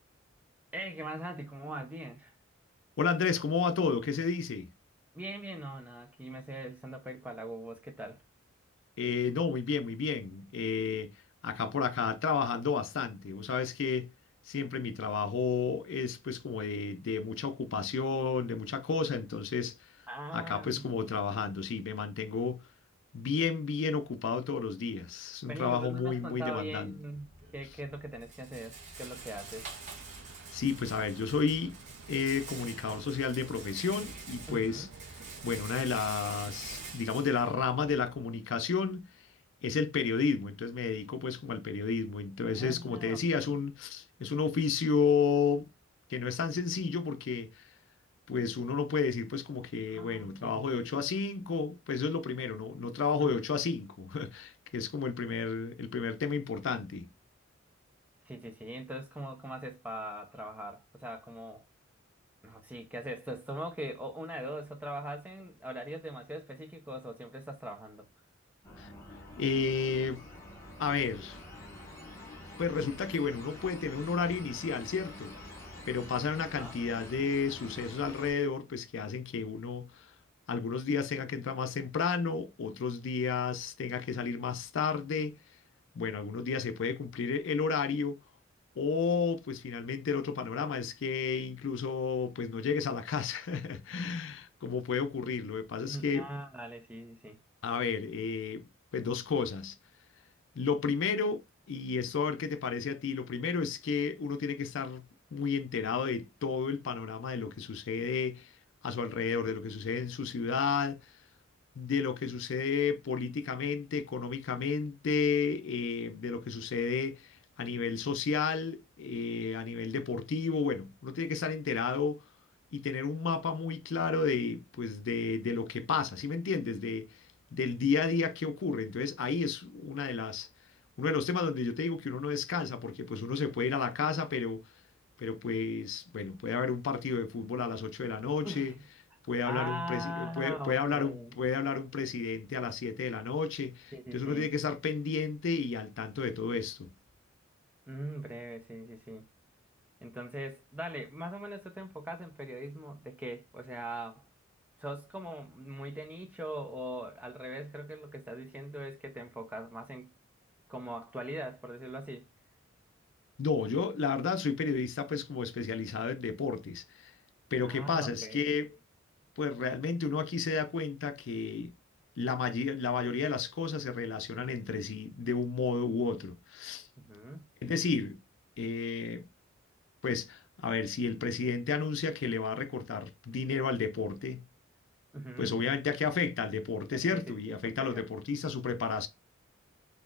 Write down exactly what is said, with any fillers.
Hey, ¿qué más, Santi? ¿Cómo vas? Bien. Hola Andrés, ¿cómo va todo? ¿Qué se dice? Bien, bien, no, nada, aquí me estoy estando para ir para la ¿vos qué tal? Eh, no, muy bien, muy bien. Eh, acá por acá trabajando bastante. Vos sabes que siempre mi trabajo es pues como de, de mucha ocupación, de mucha cosa, entonces acá Ah, pues como trabajando, sí, me mantengo bien, bien ocupado todos los días. Es un vení, vos trabajo no me has muy, muy contado demandante. bien qué, qué es lo que tenés que hacer, qué es lo que haces. Sí, pues a ver, yo soy eh, comunicador social de profesión y Ujú. pues, bueno, una de las, digamos, de las ramas de la comunicación es el periodismo, entonces me dedico pues como al periodismo. Entonces, como te Ah, decía, es un, es un oficio que no es tan sencillo porque pues uno no puede decir pues como que, ah, bueno, trabajo de ok. ocho a cinco, pues eso es lo primero, no, no trabajo de ocho a cinco, que es como el primer, el primer tema importante. Sí, sí, sí, entonces, ¿cómo, cómo haces para trabajar? O sea, como, no, sí, ¿qué haces? Entonces, como que o una de dos, o trabajas en horarios demasiado específicos o siempre estás trabajando. Eh, a ver. Pues resulta que, bueno, uno puede tener un horario inicial, ¿cierto? Pero pasan una Ajá. cantidad de sucesos alrededor, pues que hacen que uno algunos días tenga que entrar más temprano, otros días tenga que salir más tarde. Bueno, algunos días se puede cumplir el horario o pues finalmente el otro panorama es que incluso pues no llegues a la casa, como puede ocurrir. Lo que pasa es que, Ah, dale, sí, sí, sí. a ver, eh, pues dos cosas. Lo primero, y esto a ver qué te parece a ti, lo primero es que uno tiene que estar muy enterado de todo el panorama de lo que sucede a su alrededor, de lo que sucede en su ciudad, de lo que sucede políticamente, económicamente, eh, de lo que sucede a nivel social, eh, a nivel deportivo. Bueno, uno tiene que estar enterado y tener un mapa muy claro de, pues, de, de lo que pasa, ¿sí me entiendes? De, del día a día que ocurre. Entonces ahí es una de las, uno de los temas donde yo te digo que uno no descansa, porque pues uno se puede ir a la casa, pero, pero pues, bueno, puede haber un partido de fútbol a las ocho de la noche, puede hablar un, presi- puede, Ah, puede ok. hablar un, puede hablar un presidente a las siete de la noche. Sí, sí, Entonces uno tiene que sí. estar pendiente y al tanto de todo esto. Mm, breve, sí, sí, sí. Entonces, dale, más o menos tú te enfocas en periodismo, ¿de qué? O sea, ¿sos como muy de nicho o al revés? Creo que lo que estás diciendo es que te enfocas más en como actualidad, por decirlo así. No, yo la verdad soy periodista pues como especializado en deportes, pero ¿qué Ah, pasa? ok. Es que pues realmente uno aquí se da cuenta que la, mayoría- la mayoría de las cosas se relacionan entre sí de un modo u otro. Ujú. Es decir, eh, pues a ver, si el presidente anuncia que le va a recortar dinero al deporte, pues Ujú. obviamente a qué afecta al deporte, Sí, sí, ¿cierto? Y sí, afecta a los obvio. deportistas, su preparación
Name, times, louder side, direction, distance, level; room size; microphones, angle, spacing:
voice 1, 0.7-2.3 5.1-8.2 20.1-21.0 25.5-29.7 34.5-34.9 42.4-43.3 49.9-50.8 53.2-53.4 58.3-61.6 62.4-68.1 76.5-76.7 95.9-97.4 138.4-138.8 139.4-141.3 143.9-144.5 147.9-149.3 150.0-154.2 154.8-160.1 160.7-162.2 167.6-168.4 177.0-177.5 185.1-185.6 186.9-188.0, right 1 dB, 10° right, 0.6 m, -41 dB
voice 2, 3.0-4.7 9.0-11.1 11.4-14.1 14.5-19.8 20.3-22.6 23.1-27.0 30.5-31.8 32.1-34.9 35.4-39.1 39.6-45.7 46.1-47.7 48.3-57.1 68.8-68.9 69.4-70.2 70.8-71.4 72.6-75.4 75.9-80.1 80.5-85.4 86.0-88.2 88.8-96.3 97.6-98.7 98.9-99.8 100.6-105.0 105.3-108.5 108.8-111.0 111.8-122.2 122.7-127.2 127.5-130.5 131.0-134.6 135.2-138.7 139.3-146.9 163.4-167.1 167.5-168.7 169.4-171.7 172.2-176.9 177.6-178.2 178.6-179.3 180.0-184.4 185.4-189.1, left 5 dB, 65° left, 0.4 m, -32 dB
Rattle, 27.1-38.2, right 4 dB, 35° right, 0.8 m, -47 dB
sound 1, 28.9-36.9, right 4 dB, 65° right, 0.5 m, -51 dB
sound 2, 68.6-78.3, left 1 dB, 15° left, 1.4 m, -47 dB
4.0 x 2.9 x 2.4 m
head